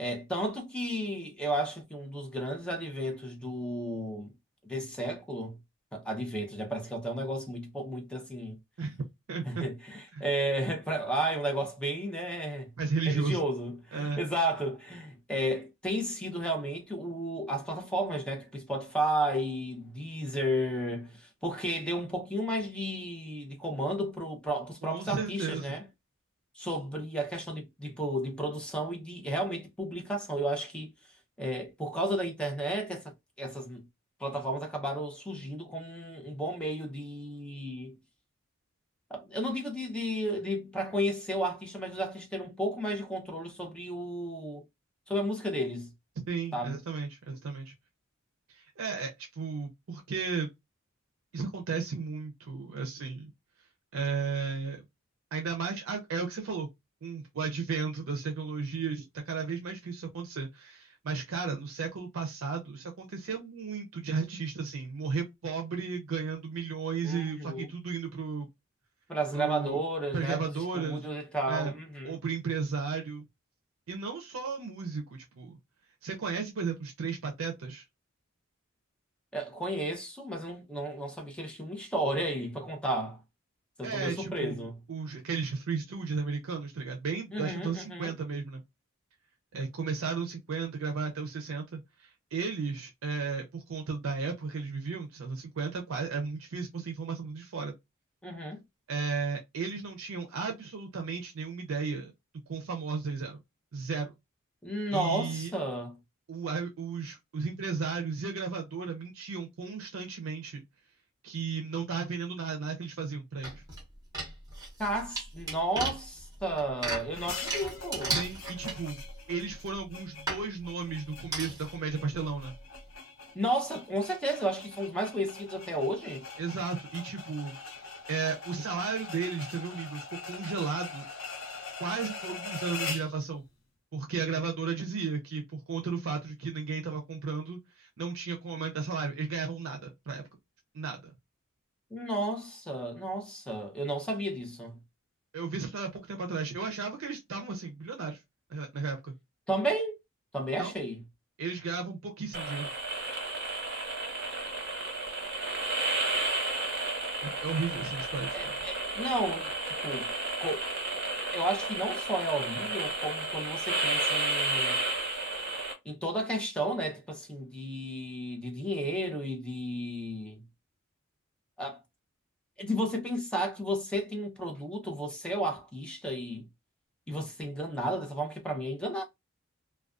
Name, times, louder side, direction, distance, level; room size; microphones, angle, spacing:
voice 1, 0.0-4.3 4.6-5.6 5.9-8.6 9.5-12.7 13.1-25.8 26.6-30.9 31.4-33.0 33.4-33.8 34.2-38.0 39.1-44.6 45.1-45.9 46.5-46.8 67.0-67.7 69.1-72.1 79.3-83.2 83.8-84.8 87.3-88.1 98.2-98.6 104.6-105.9 114.8-118.2 123.3-126.2 141.9-144.8 149.5-150.0 150.3-151.0 158.3-159.5 159.8-160.1 160.4-160.7 161.2-164.8 165.8-170.4 171.6-171.8 172.6-176.4 177.1-179.0, right 1 dB, 5° left, 0.6 m, -33 dB
voice 2, 9.3-9.7 10.1-10.2 12.8-13.4 13.9-14.2 24.8-25.8 46.3-47.7 48.5-50.5 51.3-53.3 53.9-54.8 55.3-56.7 57.0-68.5 69.3-69.8 70.1-71.1 71.5-71.7 72.0-73.3 73.9-75.6 76.0-77.8 83.8-88.6 89.5-97.7 98.9-102.1 102.5-103.4 103.7-104.1 104.9-105.5 106.3-110.6 111.2-113.6 118.1-119.0 119.3-122.5 126.4-127.6 128.1-131.0 131.8-133.4 133.9-140.2 140.7-141.1 145.3-148.2 148.5-149.1 150.6-150.7 151.4-152.7 157.2-158.5, right 5 dB, 75° right, 0.5 m, -34 dB
sound 1, 113.4-113.8 114.1-119.2 119.7-119.8 120.3-120.4 121.3-121.7 122.1-122.2 122.4-122.5, right 2 dB, 20° right, 0.9 m, -35 dB
sound 2, 117.1-133.2, left 4 dB, 75° left, 0.6 m, -42 dB
sound 3, 152.3-165.7, right 2 dB, 55° right, 0.8 m, -32 dB
2.4 x 2.2 x 2.3 m
head